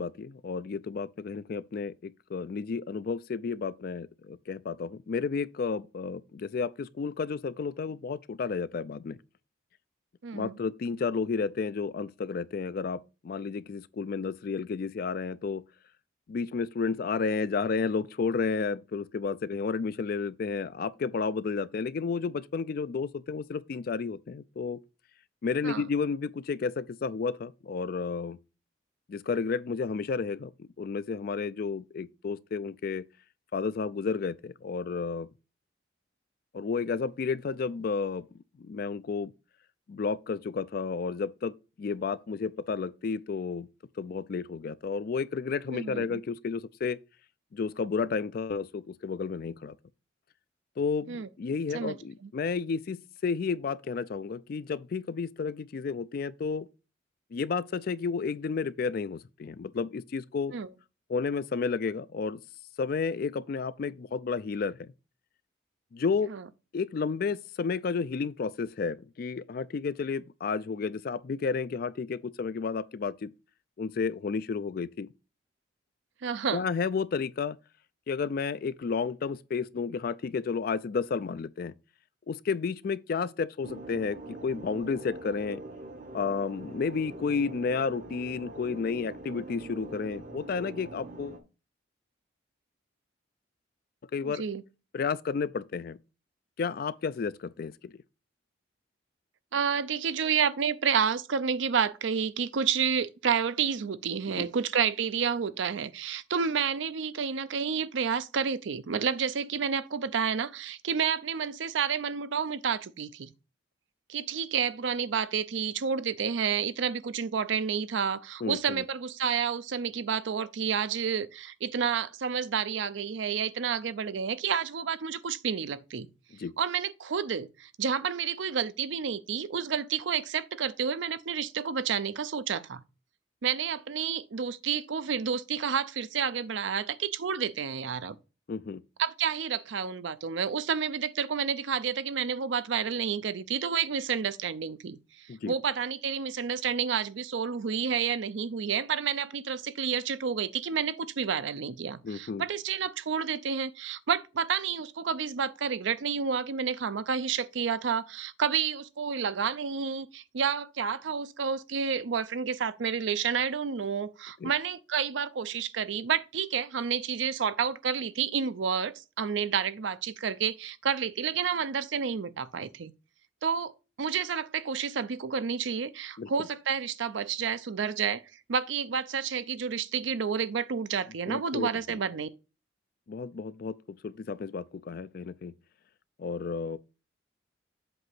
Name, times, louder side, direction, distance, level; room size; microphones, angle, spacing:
voice 1, 0.0-9.2 10.3-15.6 16.3-24.8 25.4-28.4 29.1-33.1 33.5-35.3 36.5-39.3 39.9-43.7 44.0-47.0 47.5-49.8 50.8-56.7 57.3-60.5 61.1-62.4 62.8-64.9 65.9-66.3 66.7-73.3 73.8-75.1 76.5-77.6 78.1-81.7 82.3-85.6 86.1-91.4 94.1-94.4 94.9-96.0 96.6-97.9 104.3-104.5 118.4-118.8 126.3-126.5 138.5-138.8 145.3-145.5 152.0-152.4 164.4-164.5 176.2-176.3 181.3-182.0 183.1-185.5 186.2-186.8, left 5 dB, 50° left, 0.3 m, -32 dB
voice 2, 10.2-10.5 25.6-25.8 45.7-46.2 51.1-51.3 51.7-51.9 60.5-60.7 66.3-66.4 76.2-76.7 94.2-94.6 99.5-113.3 114.1-126.1 126.6-132.8 133.4-138.1 139.0-172.9 173.4-178.2 178.5-182.3, right 7 dB, 75° right, 0.5 m, -30 dB
sound 1, 83.6-91.4, right 2 dB, 45° right, 0.8 m, -43 dB
7.8 x 2.8 x 5.9 m
head